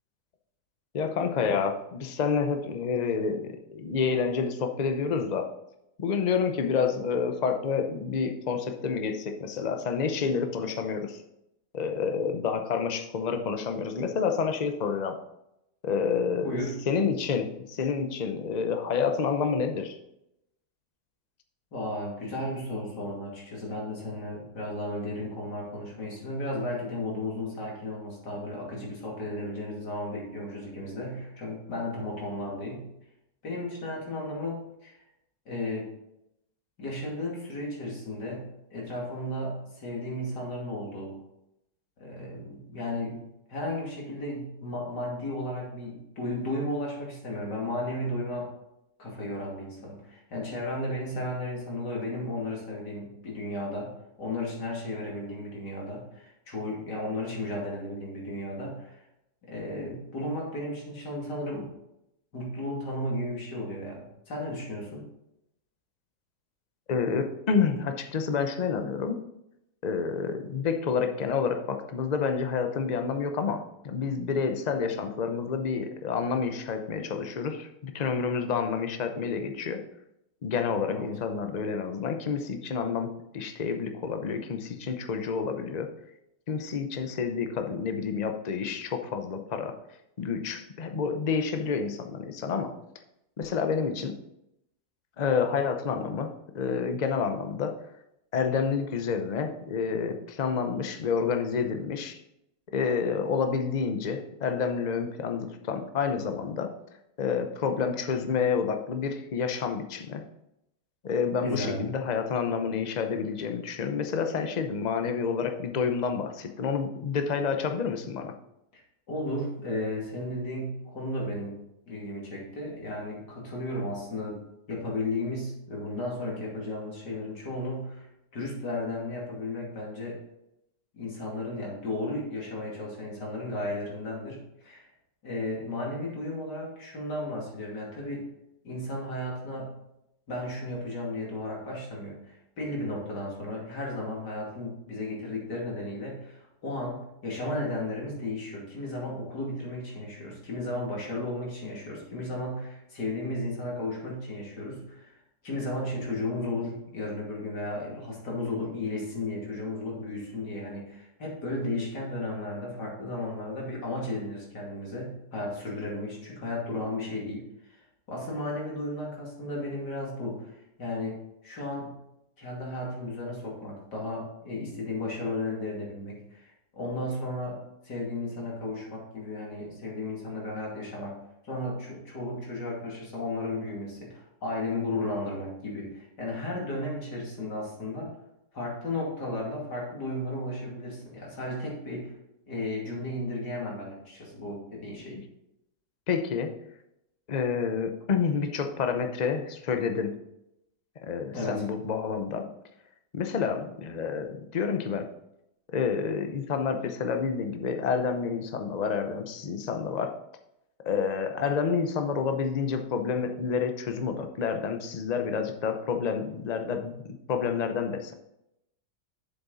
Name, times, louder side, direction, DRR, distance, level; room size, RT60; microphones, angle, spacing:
voice 1, 0.9-5.5 6.0-11.2 11.7-15.2 15.8-16.5 16.9-20.0 66.9-69.2 69.8-79.8 80.4-85.9 86.5-89.8 90.2-92.7 93.4-94.2 95.2-97.7 98.3-102.2 102.7-106.7 107.2-110.2 111.0-118.3 196.1-196.5 197.3-200.1 201.0-202.5 203.1-205.1 205.7-210.1 210.9-218.1, left 6 dB, 45° left, 6 dB, 0.5 m, -29 dB
voice 2, 16.4-16.8 21.7-32.9 33.4-35.0 35.5-35.9 36.8-41.2 42.0-48.5 49.0-59.0 59.4-61.7 62.3-65.1 80.8-81.1 111.4-112.0 118.7-118.8 119.1-121.6 121.9-124.4 124.7-128.1 128.3-130.2 130.9-134.9 135.2-138.3 138.6-139.8 140.3-155.1 155.4-167.8 168.1-172.0 172.4-177.6 177.8-181.2 181.4-188.1 188.5-192.1 192.5-195.2 201.3-201.6, left 1 dB, 80° left, -3 dB, 3.2 m, -34 dB
7.5 x 7.1 x 4.0 m, 0.83 s
omnidirectional pair, 1.8 m